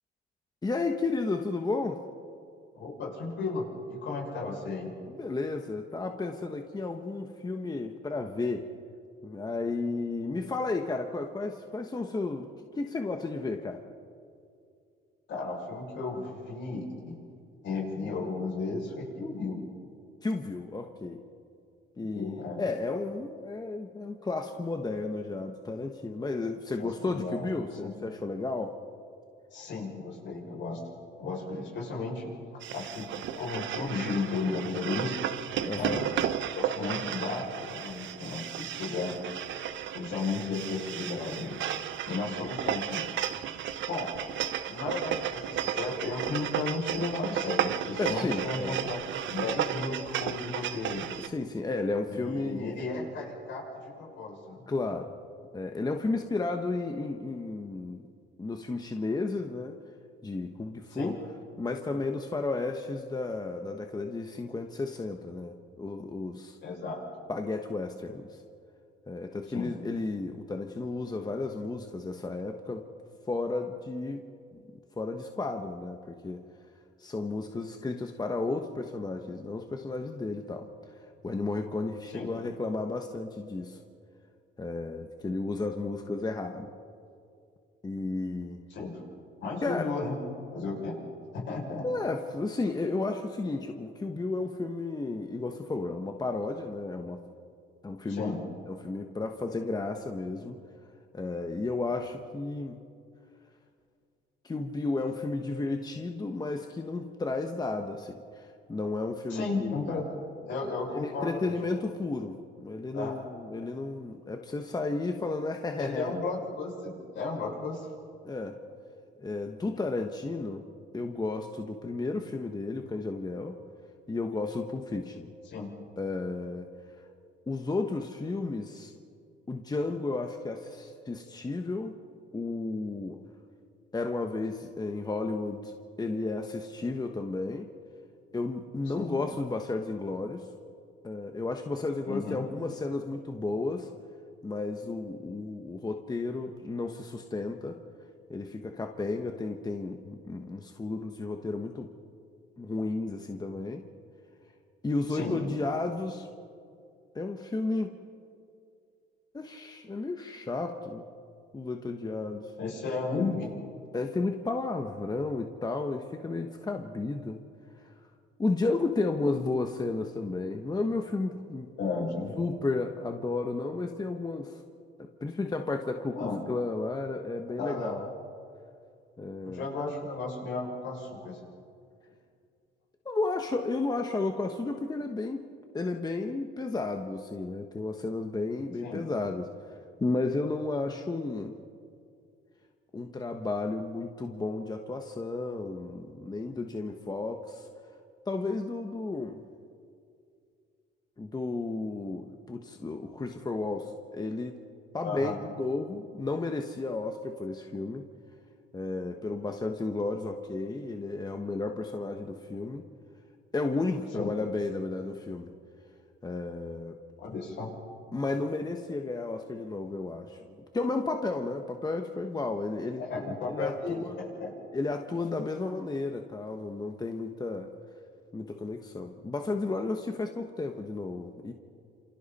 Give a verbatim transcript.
E aí, querido, tudo bom? Opa, tranquilo. E como é que tá você aí? Beleza, tava pensando aqui em algum filme pra ver. Aí, me fala aí, cara, qua- quais, quais são os seus. O que, que que você gosta de ver, cara? Cara, um filme que eu vi e revi algumas vezes foi Kill Bill. Kill Bill, ok. Sim, E é, é, é um, é, é um clássico moderno já do Tarantino. Mas você gostou de Kill Bill? Você, você sim. achou legal? Sim, gostei, eu gosto. Gosto mesmo. Especialmente, acho que como todo filme que eu vi na minha vez, Aham. é, gosto muito da, como se puder, usar muito da criatividade. E na sua frente. Bom, na verdade, é é um filme que eu não tira mais sério, É, especialmente sim, para é. encontrar dez mil pontos de roteiro. Sim, sim. É, ele é um E filme. ele é caricato de propósito, né? Claro. É, ele é um filme inspirado em, em- em- nos filmes chineses, né? De Kung Fu, Sim, mas também nos faroestes da, da década de cinquenta e sessenta, né? o- Os, exato. spaghetti westerns. É, tanto que ele, Sim, ele- o Tarantino usa várias músicas dessa época fora de, fora de esquadro, né? Porque são músicas escritas para outros personagens, não os personagens dele e tal. O Ennio Morricone chegou a sim. reclamar bastante disso, que ele usa as músicas errado. E, Sim. Mas cara, usou, né? Fazer o quê? é, assim, eu acho o seguinte, o Kill Bill é um filme, igual você falou, é uma paródia, né? É uma, é um filme, é um Sim, filme para fazer graça mesmo. É, e eu acho que que o Bill é um filme divertido, mas que não traz nada, assim. Não é um filme sim, não que. tá. Eu, eu Ele é concordo entretenimento contigo. puro. Ele Ah, não. Ele não. É pra você sair falando. ele é um blockbuster. É um blockbuster. É. É, do Tarantino, eu gosto do primeiro filme dele, O Cães de Aluguel, e eu gosto do Pulp Fiction. Sim, Os outros filmes, o Django eu acho que é assistível, o Era uma vez em Hollywood, ele é assistível também. Eu não sim. gosto de Bastardos Inglórios. É, eu acho que Bastardos Inglórios tem algumas Uhum. cenas muito boas, mas o, o- o roteiro não se sustenta. Ele fica capenga, tem, tem uns furos de roteiro muito ruins assim também. E Os Oito Sim, Odiados é um filme. É, ch- é meio chato, Os Oito Odiados. esse é um que eu vi. É, tem muito palavrão e tal, e fica meio descabido. O Django tem algumas boas cenas também. Não é o meu filme É, super adoro, não, mas tem algumas. Principalmente a parte da Ku Klux Klan não. lá é é bem legal. Aham. O Django eu acho um negócio meio água com açúcar, assim. Eu não acho, eu não acho Água com Açúcar porque ele é bem, ele é bem pesado, assim, né? Tem umas cenas bem, bem Sim. pesadas. Mas eu não acho um, um trabalho muito bom de atuação, nem do Jamie Foxx, talvez do, do do putz, o Christopher Waltz, ele tá bem de Aham. novo, não merecia Oscar por esse filme, é, pelo Bastardos Inglórios, ok, ele é o melhor personagem do filme, é o único que trabalha Sim. bem, na verdade, no filme, Olha só. mas não merecia ganhar Oscar de novo, eu acho, porque é o mesmo papel, né? O papel é tipo igual, ele, ele, É, o ele papel dele. atua, ele atua da mesma maneira, tal, não, não tem muita muita conexão. Bastardos Inglórios eu assisti faz pouco tempo de novo.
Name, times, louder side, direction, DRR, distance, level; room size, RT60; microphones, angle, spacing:
voice 1, 0.6-2.0 5.0-8.6 9.2-13.8 20.2-21.2 22.0-28.8 35.7-36.1 48.0-48.8 51.2-52.7 54.7-55.1 55.5-58.0 58.4-59.8 60.2-61.2 61.6-66.6 67.3-68.4 69.1-72.8 73.3-74.2 74.5-74.6 75.0-76.4 77.0-80.9 81.2-83.8 84.6-86.7 87.8-88.6 89.6-89.9 91.8-97.2 97.8-98.4 98.7-100.6 101.1-102.8 104.4-110.0 110.6-116.2 118.2-118.6 119.2-120.6 120.9-123.6 124.1-125.3 126.0-126.7 127.5-128.9 129.5-131.9 132.3-133.2 133.9-135.7 136.0-137.7 138.3-140.5 141.0-143.9 144.4-147.8 148.3-151.9 152.6-153.8 154.8-156.3 157.1-158.0 159.3-161.0 161.5-162.5 163.2-163.3 163.9-167.4 167.7-167.9 168.4-171.7 172.4-174.6 175.0-178.1 179.2-179.7 183.0-185.4 185.7-191.5 192.9-197.7 198.3-199.5 201.2-204.6 204.9-208.0 208.7-212.8 213.5-215.5 216.2-217.0 218.1-224.2 224.7-227.7 228.3-231.5, left 3 dB, 20° left, 4 dB, 1.3 m, -33 dB
voice 2, 2.7-4.9 15.3-17.2 17.6-19.6 22.1-22.6 26.8-27.5 27.8-27.9 29.5-30.9 31.2-32.3 32.7-35.1 35.8-36.0 36.5-39.2 39.9-41.6 42.1-43.1 43.9-44.1 44.6-49.0 49.3-51.1 52.1-54.6 60.9-61.1 66.6-67.0 69.5-69.7 82.1-82.3 88.7-89.0 89.4-90.2 90.5-91.0 91.3-91.8 98.1-98.4 109.3-110.0 110.5-111.4 112.9-113.2 115.8-117.9 125.5-125.7 139.0-139.2 142.1-142.4 155.1-155.4 162.6-163.5 169.2-169.3 171.8-172.3 176.2-176.4 177.6-178.0 179.4-181.4 188.8-189.0 205.0-205.4 214.2-214.3 217.2-217.7 223.0-224.5, left 3 dB, 65° left, -2 dB, 6.9 m, -34 dB
sound 1, 32.6-51.3, right 10 dB, 70° right, 1.0 m, -34 dB
28.0 x 28.0 x 4.3 m, 2.4 s
cardioid pair, 105°, 20 cm